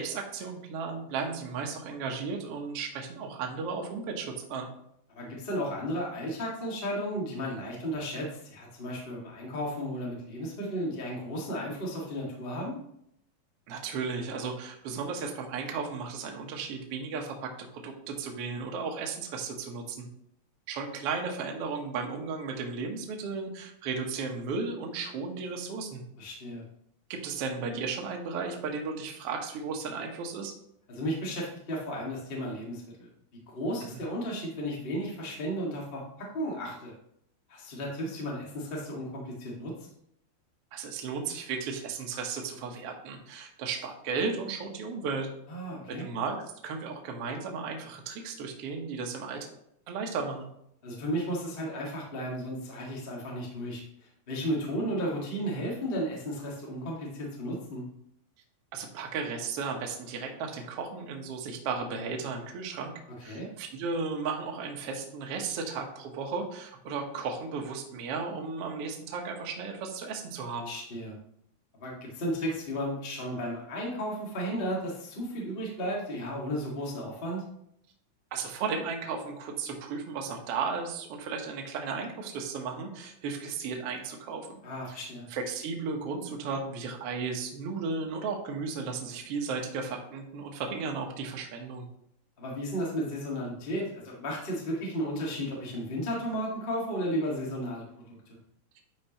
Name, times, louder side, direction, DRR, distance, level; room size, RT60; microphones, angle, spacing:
voice 1, 0.0-4.7 13.7-20.1 20.7-26.0 27.1-30.5 40.7-45.3 45.9-46.4 46.6-49.4 49.9-50.5 58.7-70.7 78.3-84.6 84.9-91.9, right 5 dB, 90° right, 2 dB, 1.3 m, -35 dB
voice 2, 5.1-12.8 26.2-26.6 30.9-36.9 37.5-39.9 45.5-46.1 50.8-57.8 63.2-63.5 70.7-71.2 71.7-77.4 84.6-85.3 92.4-98.4, equal, 90° left, -3 dB, 0.5 m, -34 dB
11.0 x 4.5 x 2.9 m, 0.73 s
omnidirectional pair, 4.4 m